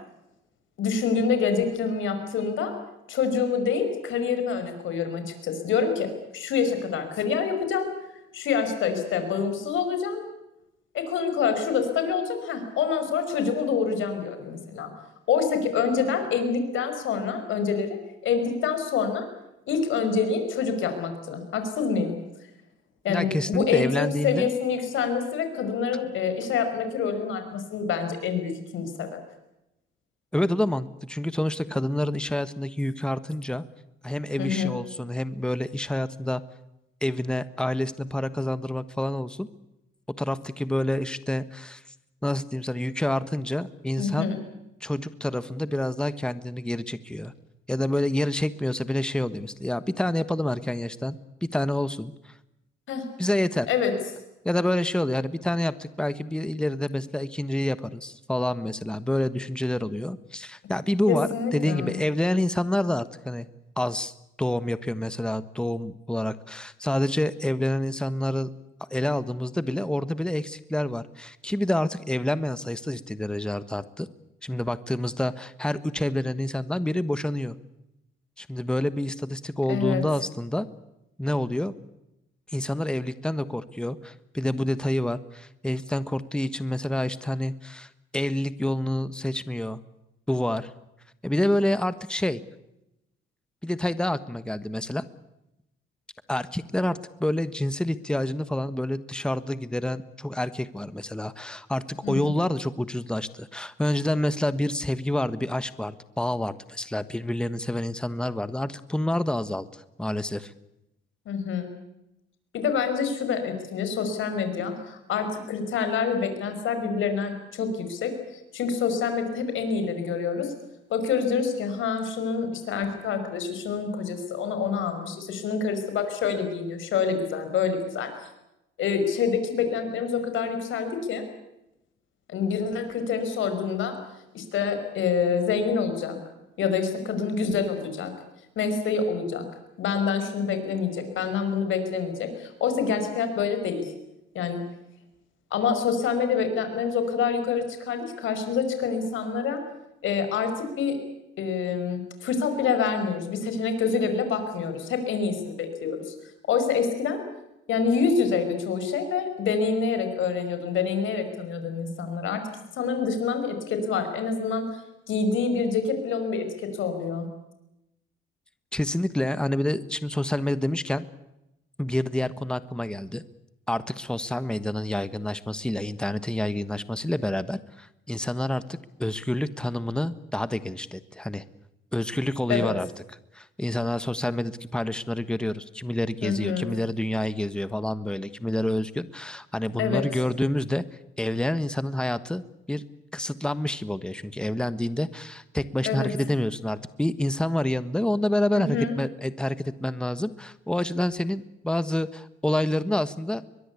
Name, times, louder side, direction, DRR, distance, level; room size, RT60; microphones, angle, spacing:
voice 1, 0.8-2.7 3.1-6.1 6.3-7.9 8.3-10.2 10.9-14.9 15.3-18.0 18.2-19.3 19.7-22.2 23.0-29.2 34.4-34.7 44.0-44.4 52.9-53.0 53.7-53.9 61.1-62.0 79.7-80.0 102.0-102.3 111.3-111.7 112.5-118.1 118.5-120.5 120.9-128.3 128.8-131.2 132.3-133.9 134.3-136.2 136.6-138.1 138.6-139.5 139.8-143.9 144.3-144.6 145.5-149.6 150.0-151.0 151.4-156.1 156.5-157.2 157.7-162.5 162.8-164.8 165.1-167.3 182.5-182.7 186.2-186.7 189.8-190.1 195.8-196.1 198.5-198.9, left 6 dB, 75° left, 7 dB, 5.5 m, -26 dB
voice 2, 23.1-24.5 30.3-33.6 34.0-36.4 37.0-39.5 40.2-41.8 42.2-44.3 44.8-47.3 47.7-51.2 51.5-52.3 53.2-53.7 54.4-63.5 63.8-64.1 64.4-68.5 68.9-74.1 74.4-77.6 78.4-80.7 81.2-81.7 82.5-89.8 90.3-90.7 91.2-92.4 93.6-95.0 96.3-110.5 168.7-171.1 171.8-173.2 173.7-181.4 181.9-182.9 183.3-190.8 191.2-192.4 192.7-192.8 193.1-203.4, left 1 dB, 5° left, 13 dB, 1.4 m, -28 dB
23.0 x 22.0 x 8.4 m, 0.88 s
cardioid pair, 90°, 20 cm